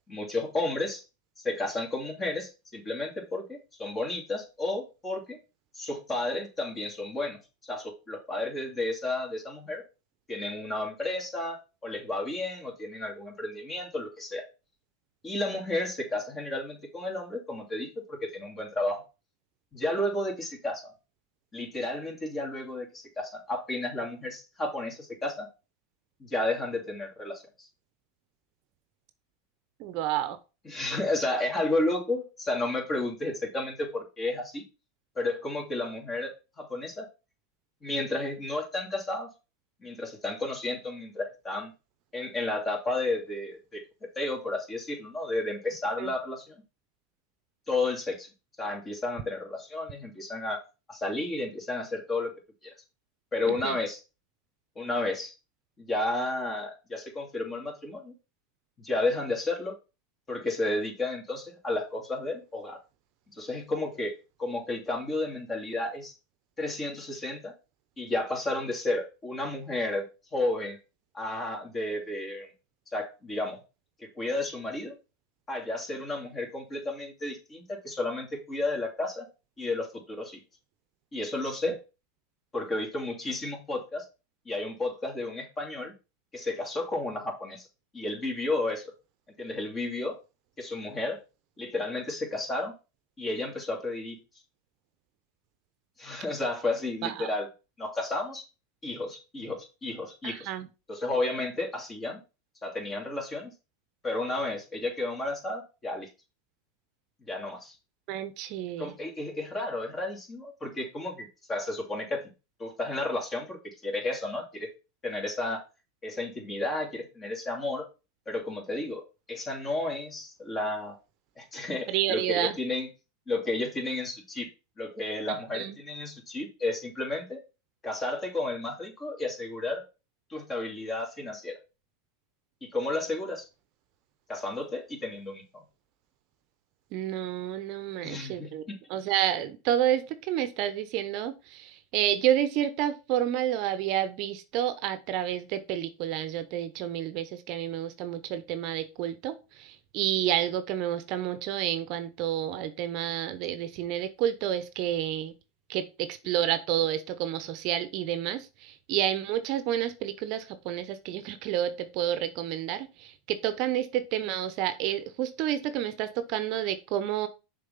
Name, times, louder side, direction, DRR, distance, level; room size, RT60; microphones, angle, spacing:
voice 1, 0.1-1.0 1.4-5.4 5.7-9.8 10.3-14.4 15.2-19.0 19.7-20.9 21.5-25.5 26.2-27.7 30.6-34.6 35.1-37.1 37.8-39.3 39.8-41.7 42.1-46.6 47.7-48.3 48.6-50.6 50.9-52.3 52.6-52.7 53.3-54.0 54.7-55.3 55.8-58.1 58.8-59.7 60.3-62.8 63.3-66.1 66.6-67.5 68.0-70.1 70.3-70.8 71.1-72.5 72.9-73.6 74.0-75.0 75.5-79.3 79.6-80.4 81.1-81.8 82.5-84.0 84.4-85.9 86.3-87.7 87.9-88.9 89.4-90.2 90.6-91.2 91.6-92.7 93.2-94.2 96.0-97.5 97.8-98.4 98.8-100.5 100.9-102.2 102.6-103.5 104.0-106.1 107.3-107.8 108.8-112.3 112.6-114.7 115.0-115.6 116.0-117.9 118.3-119.0 119.3-120.9 121.4-122.9 123.3-124.5 124.8-127.4 127.8-129.8 130.3-131.6 132.6-133.5 134.3-135.6 138.0-138.8, left 2 dB, 25° left, 1 dB, 2.9 m, -32 dB
voice 2, 29.8-30.4 46.0-46.1 53.5-53.8 81.7-81.8 97.0-97.3 100.2-100.7 108.1-108.9 121.9-122.5 125.3-125.8 136.9-138.6 138.9-155.3 155.7-167.3, right 11 dB, 55° right, 12 dB, 0.8 m, -30 dB
6.5 x 4.1 x 5.5 m, 0.30 s
hypercardioid pair, 105°, 0 cm